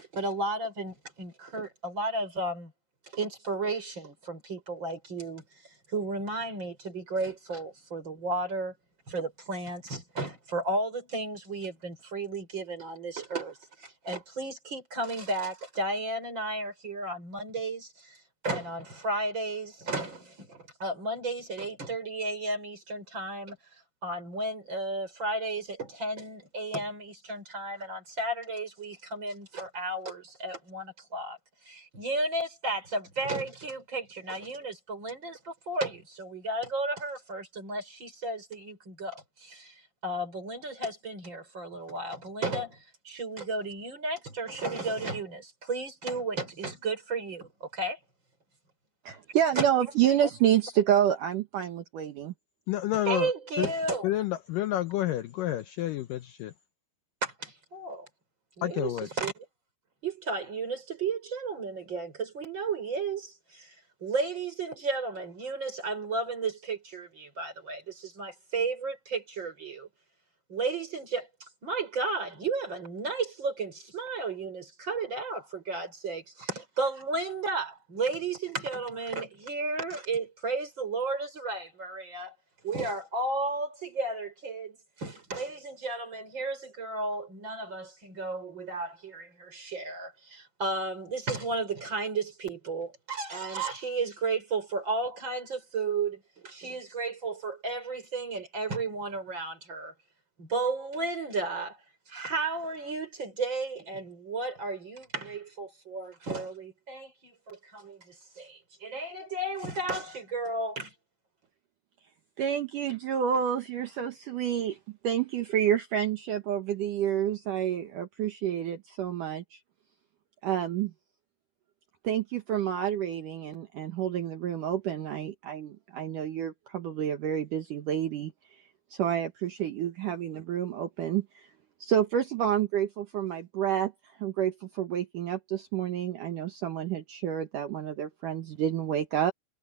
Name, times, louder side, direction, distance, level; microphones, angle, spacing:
voice 1, 0.0-2.7 3.1-5.4 5.9-8.7 9.1-18.2 18.4-31.4 31.6-48.0 49.6-49.7 50.2-50.3 53.1-54.1 57.2-58.1 58.6-59.3 60.0-63.7 64.0-69.9 70.5-82.3 82.6-99.9 100.4-101.8 102.1-110.9, right 3 dB, 30° right, 6.1 m, -33 dB
voice 2, 49.1-52.3 112.4-114.8 115.0-119.6 120.4-120.9 122.0-128.3 128.9-131.5 131.8-133.9 134.2-139.3, right 10 dB, 65° right, 2.5 m, -29 dB
voice 3, 52.7-53.3 53.6-53.7 54.0-56.5 58.6-59.1, left 14 dB, 75° left, 2.1 m, -29 dB
omnidirectional pair, 4.6 m